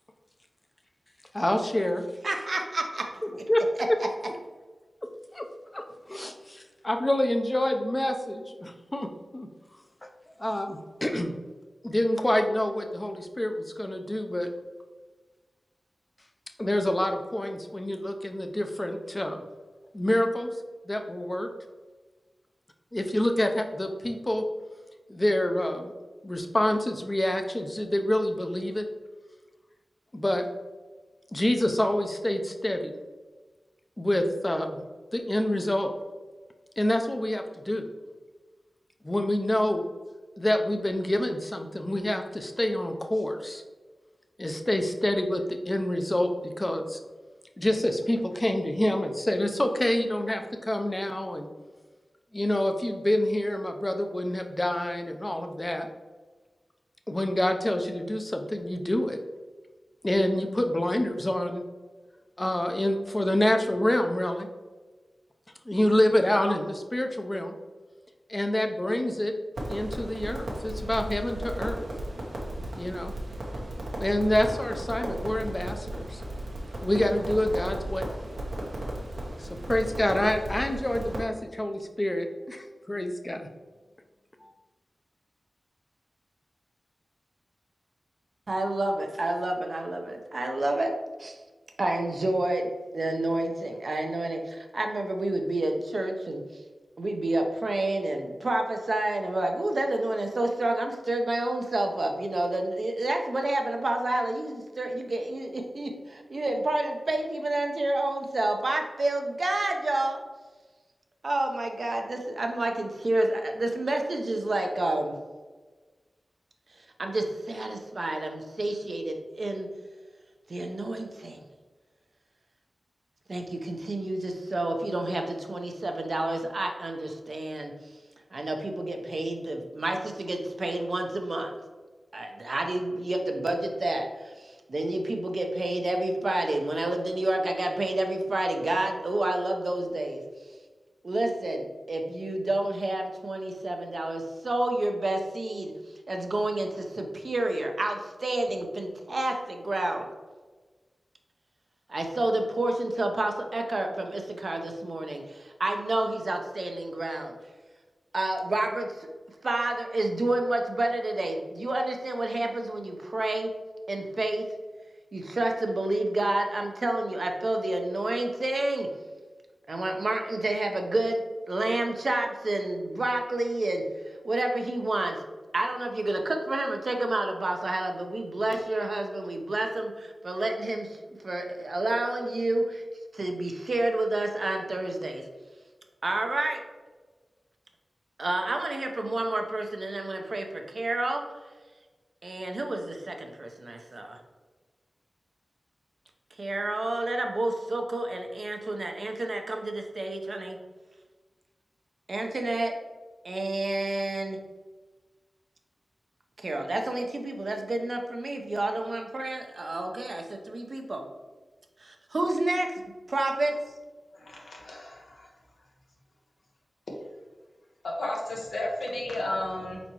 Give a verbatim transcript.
I'll share. I really enjoyed the message. um, didn't quite know what the Holy Spirit was going to do, but there's a lot of points when you look in the different uh, miracles that were worked. If you look at the people, their uh, responses, reactions, did they really believe it? But Jesus always stayed steady with uh, the end result. And that's what we have to do. When we know that we've been given something, we have to stay on course and stay steady with the end result, because just as people came to him and said, it's okay, you don't have to come now. And, you know, if you'd been here, my brother wouldn't have died and all of that. When God tells you to do something, you do it. And you put blinders on uh, in for the natural realm, really. You live it out in the spiritual realm, and that brings it into the earth. It's about heaven to earth, you know. And that's our assignment. We're ambassadors. We got to do it God's way. So praise God. I, I enjoyed the message, Holy Spirit. Praise God. I love it. I love it. I love it. I love it. I enjoyed the anointing. I anointing. I remember we would be at church and we'd be up praying and prophesying, and we're like, "Ooh, that anointing is so strong. I'm stirring my own self up." You know, the, that's what happened, Apostle Hyla. You stir, you get, you, you, you imparted faith even unto your own self. I feel God, y'all. Oh my God, this I'm like in tears. This message is like, um, I'm just satisfied. I'm satiated in the anointing. Thank you. Continue to sow. If you don't have the twenty-seven dollars, I understand. I know people get paid. The, my sister gets paid once a month. How do you, you have to budget that? Then you people get paid every Friday. When I lived in New York, I got paid every Friday. God, oh, I love those days. Listen, if you don't have twenty-seven dollars, sow your best seed that's going into superior, outstanding, fantastic ground. I sowed a portion to Apostle Eckhart from Issachar this morning. I know he's outstanding ground. Uh, Robert's father is doing much better today. Do you understand what happens when you pray in faith? You trust and believe God. I'm telling you, I feel the anointing. I want Martin to have a good lamb chops and broccoli and whatever he wants. I don't know if you're going to cook for him or take him out, Apostle Hyla, but we bless your husband. We bless him for letting him, for allowing you to be shared with us on Thursdays. All right. Uh, I want to hear from one more person, and then I'm going to pray for Carol. And who was the second person I saw? Carol, Bosoko, and Antoinette. Antoinette, come to the stage, honey. Antoinette and Carol. That's only two people. That's good enough for me. If y'all don't want prayer, okay, I said three people. Who's next, prophets? Apostle Stephanie, um,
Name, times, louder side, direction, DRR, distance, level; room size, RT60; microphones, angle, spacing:
voice 1, 1.3-2.0 3.5-3.7 5.3-5.5 5.7-9.5 10.0-10.1 10.4-11.4 11.8-14.5 16.6-19.4 19.9-20.5 20.9-21.5 22.9-24.4 25.1-25.9 26.2-28.9 30.1-30.5 31.3-32.9 34.0-34.8 35.1-35.9 36.8-37.8 39.0-39.9 40.4-43.6 44.4-47.0 47.6-51.5 52.3-55.9 57.1-59.2 60.0-61.6 62.4-64.5 65.7-67.5 68.3-69.3 69.7-71.8 72.8-73.1 74.0-76.2 76.8-78.1 79.4-83.5 84.4-84.5, left 1 dB, 30° left, 5 dB, 0.6 m, -27 dB
voice 2, 2.2-3.2 88.5-90.9 91.2-91.4 91.8-96.4 97.0-110.2 111.2-115.1 117.0-119.7 120.5-121.4 123.3-127.7 128.3-131.5 132.1-140.2 141.0-145.7 146.1-150.1 151.9-157.3 158.1-159.1 159.4-163.5 163.9-164.4 165.1-168.9 169.7-175.2 175.5-182.8 183.1-185.2 186.0-186.6 188.2-191.2 192.2-194.2 196.4-200.6 202.1-202.7 203.2-204.4 206.4-211.0 211.8-212.7 213.1-213.5, right 2 dB, 65° right, 3 dB, 0.7 m, -29 dB
Crackle, 69.6-81.2, right 1 dB, 85° right, 1.0 m, -35 dB
voice 3, 214.1-215.3 218.0-219.8, left 1 dB, 85° left, -1 dB, 1.0 m, -33 dB
4.4 x 4.1 x 3.0 m, 1.3 s
cardioid pair, 40°, 0 cm